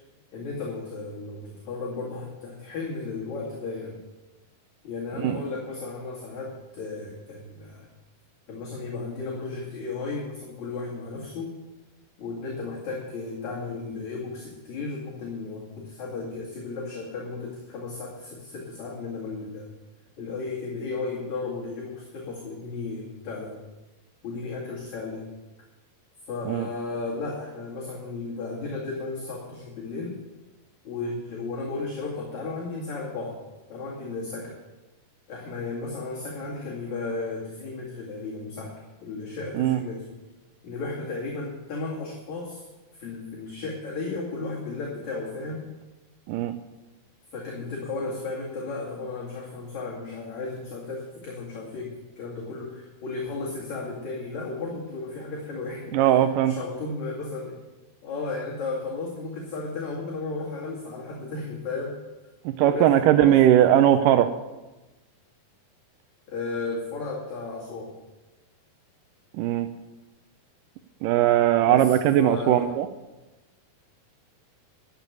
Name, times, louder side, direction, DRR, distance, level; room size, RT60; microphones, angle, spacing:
voice 1, 0.3-4.0 4.8-7.9 8.5-11.6 12.2-19.7 20.2-23.6 24.2-25.2 26.3-30.2 30.8-33.4 33.7-34.6 35.3-38.7 39.0-40.0 40.6-42.6 42.9-45.6 47.3-56.0 56.4-57.6 58.0-62.0 62.6-64.0 66.3-67.9 71.6-71.9 72.2-72.7, left 3 dB, 50° left, -4 dB, 3.2 m, -34 dB
voice 2, 55.9-56.6 62.4-64.3 69.3-69.7 71.0-72.9, right 12 dB, 90° right, 10 dB, 1.8 m, -19 dB
13.5 x 7.1 x 9.2 m, 1.1 s
omnidirectional pair, 4.4 m